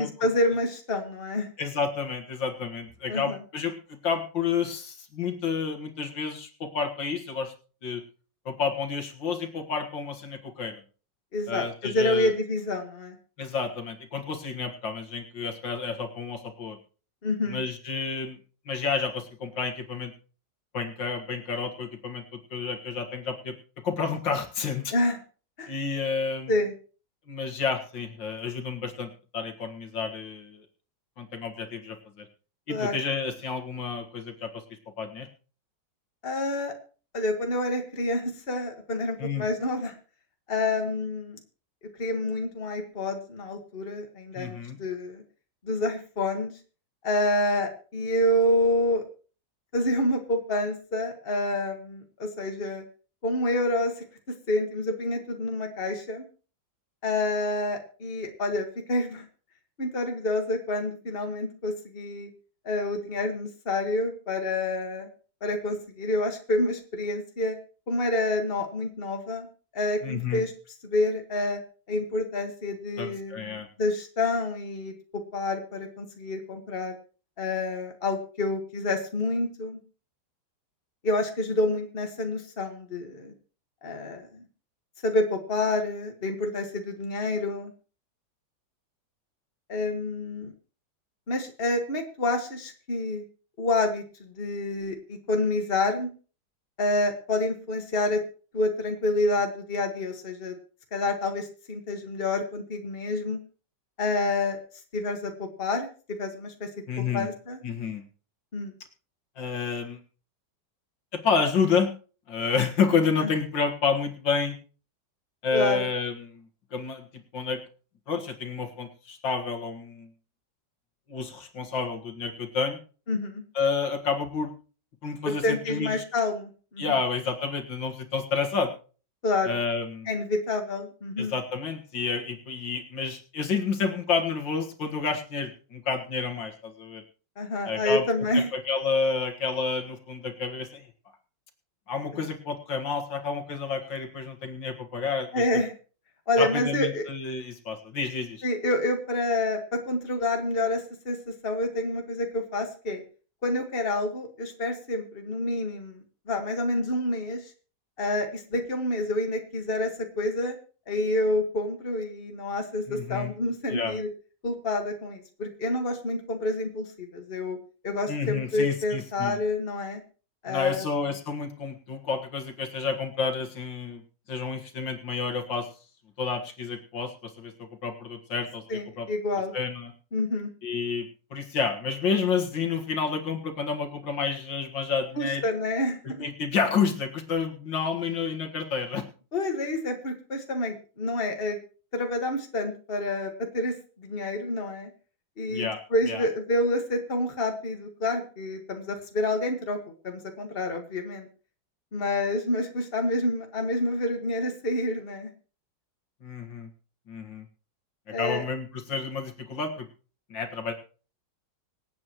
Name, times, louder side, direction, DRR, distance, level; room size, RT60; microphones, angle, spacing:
voice 1, 0.0-1.5 3.1-3.4 11.3-13.2 17.2-17.6 24.9-25.2 25.6-25.7 26.5-26.7 32.7-33.0 36.2-36.7 37.1-39.9 40.5-41.4 42.0-45.2 45.6-46.5 47.0-49.0 49.7-52.8 53.2-53.9 54.5-56.3 57.0-59.2 59.8-62.3 62.7-65.1 65.4-67.6 67.9-69.5 69.7-70.5 70.8-71.6 71.9-76.9 77.4-79.8 81.0-83.3 83.8-84.4 85.0-87.7 89.7-90.5 91.3-93.2 93.6-96.1 96.8-98.2 98.5-100.6 100.9-103.4 104.0-104.6 104.9-106.7 107.1-107.6 108.5-108.7 113.2-113.3 115.5-115.9 123.1-123.4 125.4-126.8 129.2-129.6 130.1-131.4 137.4-138.5 142.1-142.3 145.3-145.7 146.3-147.0 148.4-153.0 153.4-157.4 158.0-160.6 160.9-164.1 164.4-167.6 167.8-170.0 170.4-170.9 178.7-179.5 180.1-180.5 185.2-186.2 189.3-191.6 191.9-193.7 194.0-194.9 195.4-199.8 200.0-201.3 201.9-205.3 208.1-208.4, left 2 dB, 30° left, 3 dB, 1.8 m, -28 dB
voice 2, 1.6-7.5 7.8-8.0 8.5-10.8 11.5-12.3 13.4-16.8 17.5-18.4 18.7-20.1 20.7-23.5 23.8-24.9 25.7-26.6 27.3-30.6 31.2-32.3 32.7-34.5 35.0-35.3 39.2-39.4 44.4-44.8 70.0-70.4 73.0-73.7 106.9-107.3 107.6-108.0 109.4-110.0 111.1-111.9 112.3-114.6 115.4-116.4 116.7-117.6 118.1-120.1 121.1-122.8 123.6-124.5 125.0-126.0 126.8-128.7 129.4-130.1 131.2-137.0 137.7-138.0 138.3-140.9 141.9-145.4 146.4-148.4 162.9-163.3 163.7-163.9 168.1-169.4 170.5-174.0 174.3-175.7 176.2-177.5 177.8-178.6 179.0-179.1 179.5-179.9 180.6-185.4 186.2-189.0 195.5-195.8 196.1-196.2 206.2-206.7 207.1-207.4 208.1-209.9 210.3-210.7, left 5 dB, 85° left, 4 dB, 2.4 m, -30 dB
25.5 x 8.6 x 3.1 m, 0.38 s
omnidirectional pair, 2.0 m